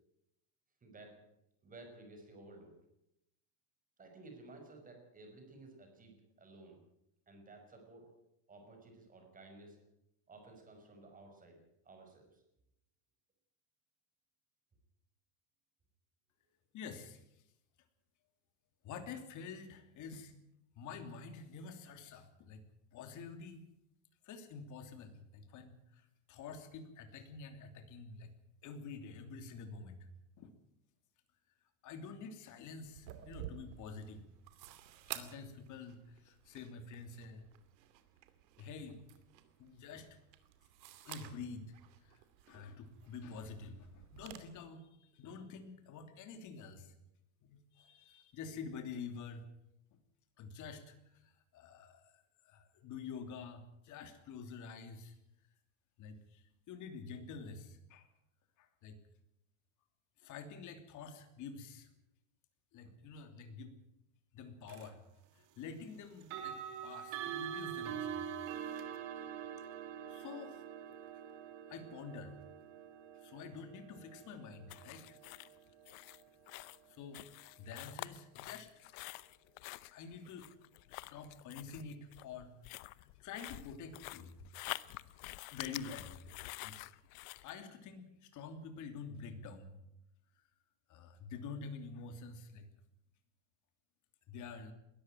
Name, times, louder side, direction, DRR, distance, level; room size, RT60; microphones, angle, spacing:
voice 1, 0.8-1.2 1.6-2.7 4.0-6.8 7.3-8.1 8.5-9.8 10.3-11.6 11.8-12.4, right 2 dB, 15° right, 4 dB, 5.7 m, -55 dB
voice 2, 16.7-17.2 18.8-20.3 20.7-22.6 22.9-23.6 24.2-28.3 28.6-30.1 30.4-30.5 31.8-34.2 35.0-37.4 38.6-39.0 39.6-40.2 41.0-41.8 42.0-46.9 47.4-49.5 50.4-55.2 56.0-58.1 58.6-59.0 60.2-61.9 62.7-63.7 64.3-65.0 65.3-68.3 70.1-70.6 71.7-72.4 73.2-75.2 76.9-77.2 77.6-78.7 79.9-80.5 80.9-82.5 83.0-84.3 85.5-86.2 86.6-86.8 87.3-89.8 90.4-90.5 90.9-92.7 94.3-94.7, left 5 dB, 35° left, 7 dB, 3.0 m, -48 dB
sound 1, 32.8-44.4, right 12 dB, 90° right, 2.7 m, -52 dB
sound 2, 64.7-64.9 66.2-77.1, right 9 dB, 55° right, 2.8 m, -45 dB
sound 3, 74.7-87.5, left 21 dB, 55° left, 0.9 m, -48 dB
21.0 x 14.0 x 9.2 m, 0.84 s
supercardioid pair, 155°, 49 cm